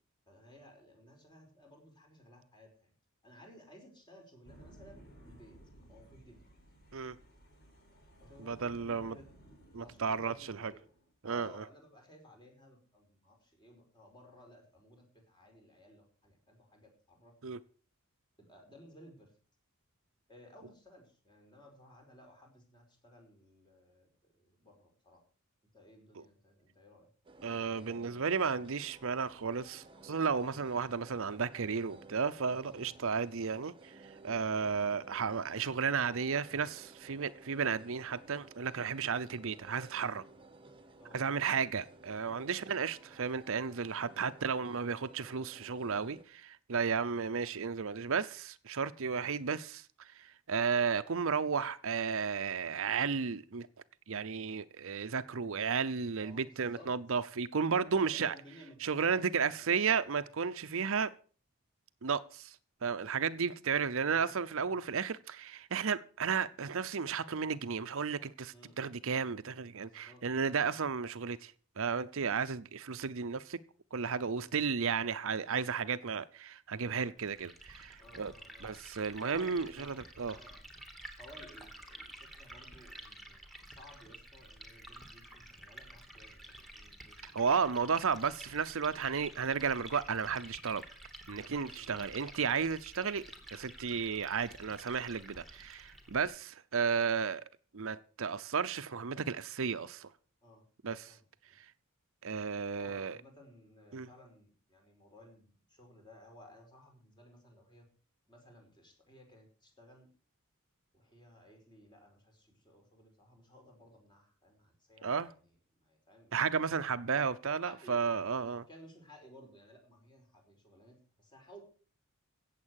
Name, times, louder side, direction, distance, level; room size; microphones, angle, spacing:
voice 1, 0.3-2.9 3.2-5.6 5.8-6.4 8.2-9.2 9.8-10.8 11.2-17.3 18.4-19.3 20.3-25.2 25.7-27.1 32.7-32.9 41.0-41.2 56.2-56.9 57.8-59.5 59.8-60.3 60.8-60.9 64.1-64.4 68.5-68.8 69.8-70.2 74.4-74.5 76.9-77.1 78.0-78.7 79.2-79.9 80.3-80.5 81.2-87.4 91.7-91.9 100.4-100.7 101.1-101.2 102.7-107.8 108.3-110.1 110.9-115.3 115.8-116.4 117.6-118.0 118.4-121.6, equal, 20° left, 4.9 m, -57 dB
sound 1, 4.4-11.1, right 1 dB, 50° left, 5.3 m, -58 dB
voice 2, 8.4-9.2 9.7-10.7 11.2-11.6 17.4-17.6 26.1-26.2 27.4-40.2 41.1-53.7 54.1-58.4 58.8-61.1 62.0-62.6 62.8-73.6 73.9-78.3 78.6-80.4 87.3-90.8 91.3-93.2 93.5-97.4 97.7-100.1 100.8-101.2 102.2-103.2 103.9-104.1 115.0-115.3 116.3-118.7, right 6 dB, 70° right, 0.7 m, -33 dB
sound 2, 27.2-46.2, right 2 dB, 25° right, 1.3 m, -56 dB
Liquid, 77.2-96.3, right 1 dB, ahead, 2.4 m, -51 dB
16.5 x 7.6 x 6.4 m
head